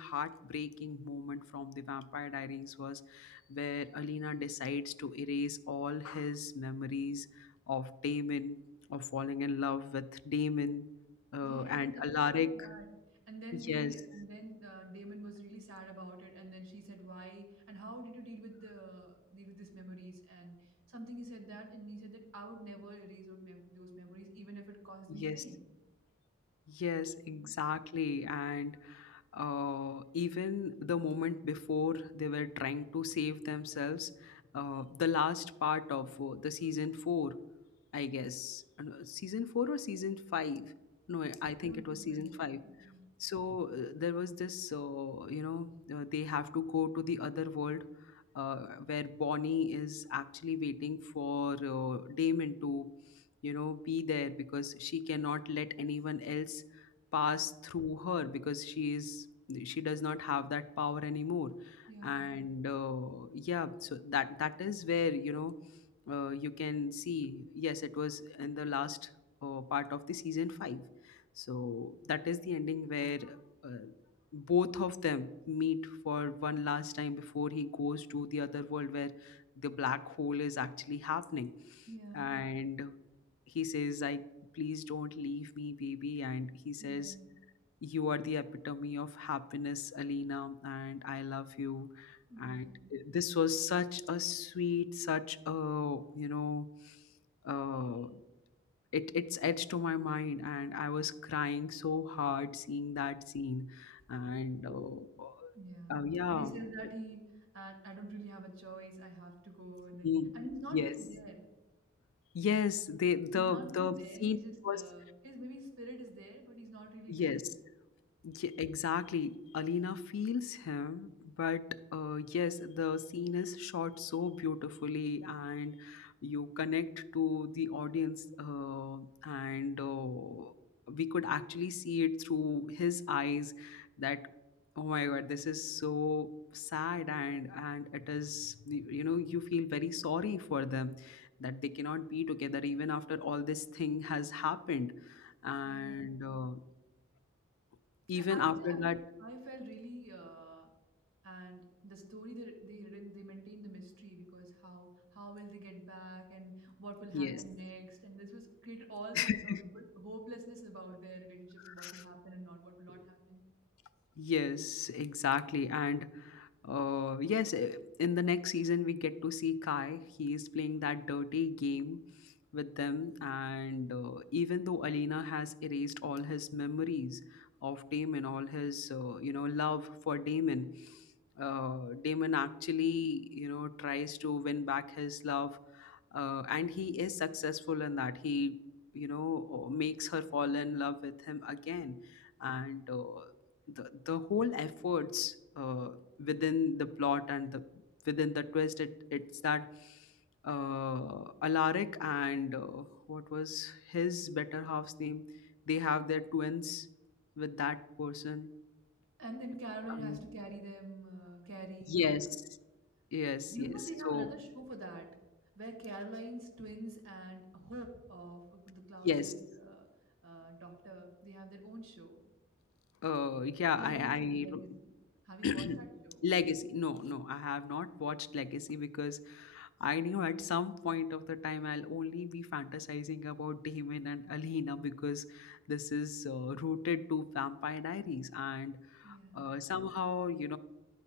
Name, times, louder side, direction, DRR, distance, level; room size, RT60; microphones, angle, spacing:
voice 1, 0.0-8.6 8.9-10.8 11.3-12.6 13.5-13.9 25.1-25.4 26.7-37.4 37.9-40.7 41.1-42.6 43.2-47.9 48.3-52.9 53.4-56.6 57.1-61.8 62.0-65.6 66.1-69.1 69.4-73.4 73.6-73.9 74.3-81.8 82.1-82.9 83.5-84.3 84.5-87.1 87.8-97.0 97.4-98.2 98.9-105.5 105.9-106.5 110.0-110.3 110.7-110.9 112.3-114.4 114.6-114.8 117.1-117.4 118.2-130.5 130.9-134.2 134.8-146.6 148.1-149.0 157.1-157.4 159.1-159.6 161.6-162.0 164.2-172.0 172.5-181.0 181.4-188.6 188.9-193.3 193.7-197.6 198.0-200.0 200.4-205.3 205.7-206.9 207.4-208.5 209.9-210.2 211.9-212.3 213.1-213.7 214.0-214.3 219.0-219.3 223.0-224.6 225.4-225.8 226.2-240.6, left 6 dB, 90° left, 16 dB, 0.4 m, -35 dB
voice 2, 11.4-12.9 13.3-25.6 27.3-27.5 41.6-43.1 61.9-62.3 81.9-82.4 86.8-87.3 92.3-92.9 103.6-103.7 104.2-104.3 104.6-104.8 105.5-106.0 106.3-111.5 113.3-117.4 145.6-146.2 148.1-148.9 149.2-150.7 151.2-163.4 209.2-212.3 213.5-215.1 215.5-219.8 220.2-222.2 223.8-225.0 225.2-226.2 239.0-239.6, right 1 dB, 80° right, 4 dB, 1.4 m, -47 dB
11.5 x 4.1 x 4.1 m, 1.1 s
head